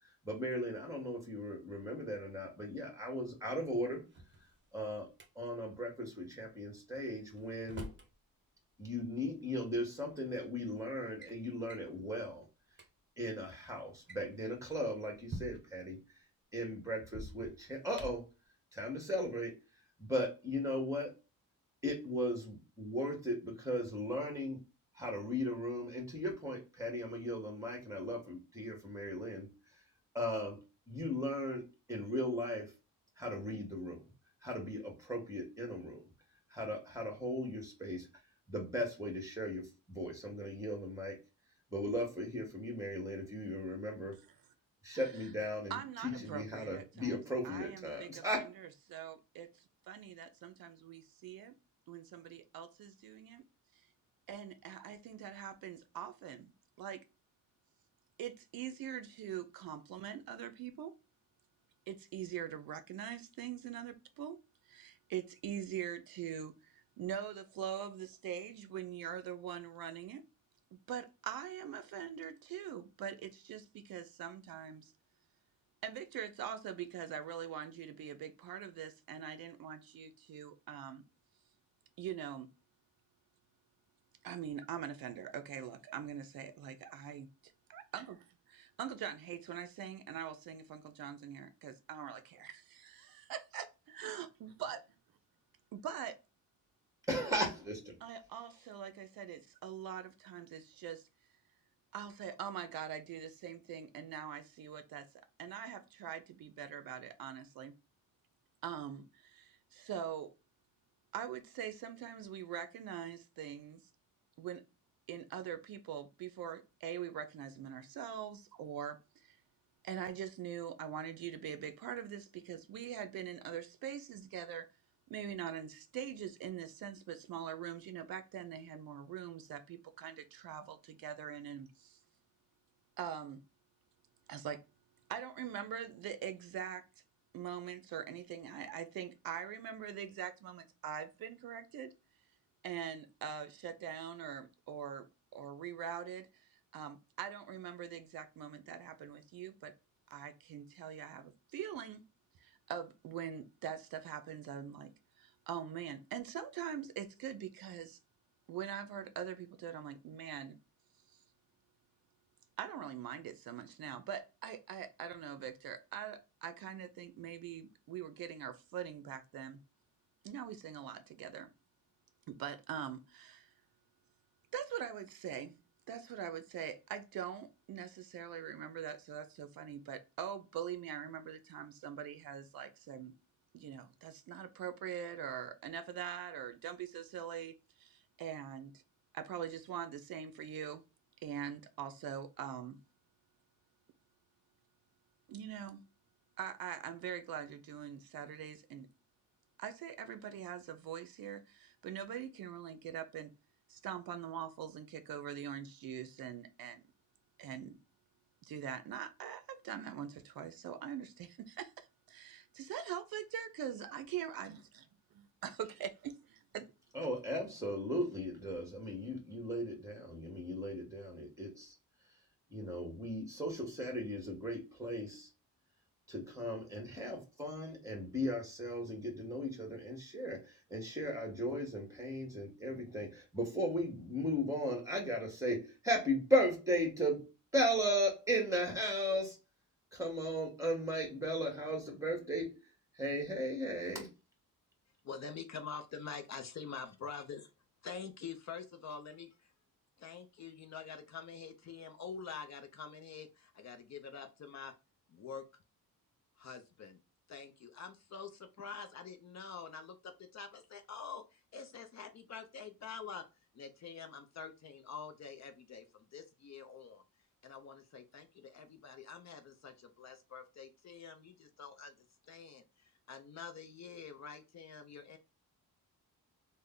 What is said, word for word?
But Marilyn, I don't know if you re- remember that or not, but yeah, I was out of order uh, on a Breakfast with Champions stage when you need, you know, there's something that we learn and you learn it well in a house. Back then, a club, like you said, Patty, in Breakfast with Champions. Uh oh, time to celebrate. But you know what? It was worth it because learning how to read a room, and to your point, Patty, I'm going to yield the mic, and I'd love for, to hear from Mary Lynn. Um, you learn in real life how to read the room, how to be appropriate in a room, how to how to hold your space, the best way to share your voice. I'm going to yield the mic, but we'd love to hear from you, Mary Lynn, if you even remember shutting me down and I'm not teaching me how to be appropriate at times. I am a big offender, so it's funny that sometimes we see it when somebody else is doing it, and I think that happens often. Like, it's easier to compliment other people. It's easier to recognize things in other people. It's easier to know the flow of the stage when you're the one running it. But I am a offender too. But it's just because sometimes, and Victor, it's also because I really wanted you to be a big part of this, and I didn't want you to, um, you know, I mean, I'm an offender. Okay, look, I'm going to say it like I... Uncle Uncle John hates when I sing, and I will sing if Uncle John's in here because I don't really care. but, but, I also, like I said, it's a lot of times it's just, I'll say, oh my God, I do the same thing, and now I see what that's, and I have tried to be better about it, honestly. Um, so I would say sometimes we recognize things when in other people before A, we recognize them in ourselves, or, and I just knew I wanted you to be a big part of this because we had been in other spaces together, maybe not in stages in this sense, but smaller rooms. You know, back then they had more rooms that people kind of traveled together in, and um, I was like, I don't remember the exact moments or anything. I, I think I remember the exact moments I've been corrected and uh, shut down or or or rerouted. Um, I don't remember the exact moment that happened with you, but I can tell you I have a feeling of when that stuff happens, I'm like, oh man. And sometimes it's good because when I've heard other people do it, I'm like, man, I don't really mind it so much now. But I, I, I don't know, Victor. I, I kind of think maybe we were getting our footing back then. Now we sing a lot together. But um, that's what I would say. That's what I would say. I don't necessarily remember that, so that's so funny. But, oh, believe me, I remember the time somebody has, like, said, you know, that's not appropriate, or enough of that, or don't be so silly. And I probably just wanted the same for you. And also, um, you know, I, I, I'm very glad you're doing Saturdays. And I say everybody has a voice here, but nobody can really get up and stomp on the waffles and kick over the orange juice and and and do that. And I, I've done that once or twice, so I understand. Does that help, Victor? Because I can't. I, okay. Oh, absolutely, it does. I mean, you you laid it down. I mean, you laid it down. It, it's, you know, we Social Saturday is a great place to come and have fun and be ourselves and get to know each other and share and share our joys and pains and everything. Before we move on, I gotta say happy birthday to Bella in the house. Come on, unmic Bella. How's the birthday? Hey, hey, hey. Well, let me come off the mic. I see my brothers. Thank you. First of all, let me thank you. You know, I got to come in here, T M. Ola, I got to come in here. I got to give it up to my work husband. Thank you. I'm so surprised. I didn't know. And I looked up the top. I said, oh, it says happy birthday, Bella. Now, T M, I'm thirteen all day, every day from this year on. And I want to say thank you to everybody. I'm having such a blessed birthday, T M. You just don't understand. Another year, right, Tim? You're in.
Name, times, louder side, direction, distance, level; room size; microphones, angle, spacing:
voice 1, 0.0-4.1 4.7-7.9 8.8-12.4 13.2-16.0 16.5-18.2 18.7-19.6 20.0-21.1 21.8-24.6 24.9-29.5 30.1-32.7 33.2-34.0 34.4-36.0 36.5-38.1 38.5-41.2 41.7-44.2 44.8-48.5 97.1-98.0 216.9-221.7 222.5-225.3 226.1-239.4 239.9-242.5 243.0-244.1, equal, 10° right, 1.5 m, -37 dB
Drawer open or close, 3.9-5.3 7.0-8.1 9.4-9.5 10.3-10.6 10.9-11.3 11.7-11.9 12.4-12.5 12.7-12.9 13.9-15.9 17.0-18.3, right 1 dB, 30° right, 0.9 m, -48 dB
voice 2, 45.7-51.5 51.9-53.4 54.3-56.5 56.8-57.0 58.2-60.9 61.9-64.4 64.7-70.2 70.7-74.9 75.8-81.0 82.0-82.5 84.2-87.3 87.7-94.8 95.7-96.2 98.0-101.1 101.9-105.1 105.4-107.7 108.6-110.3 111.1-113.8 114.4-114.6 115.1-119.4 119.8-124.7 125.1-132.0 133.0-133.4 134.3-134.6 135.1-136.8 137.3-141.9 142.6-145.1 145.3-149.7 150.1-152.0 152.4-154.9 155.2-158.0 158.5-160.6 162.6-169.6 170.2-171.5 172.3-173.5 174.5-175.6 175.9-183.1 183.5-188.7 189.1-190.8 191.2-192.8 195.3-195.8 196.4-198.9 199.6-203.3 203.7-206.8 207.4-207.8 208.4-216.7, right 9 dB, 70° right, 0.5 m, -43 dB
voice 3, 245.0-247.5 247.8-249.3 250.0-254.7 255.1-255.4 256.4-257.0 257.3-263.2 263.5-267.0 267.4-271.9 272.3-275.2, left 6 dB, 50° left, 0.6 m, -47 dB
3.2 x 2.2 x 3.7 m
cardioid pair, 110°, 37 cm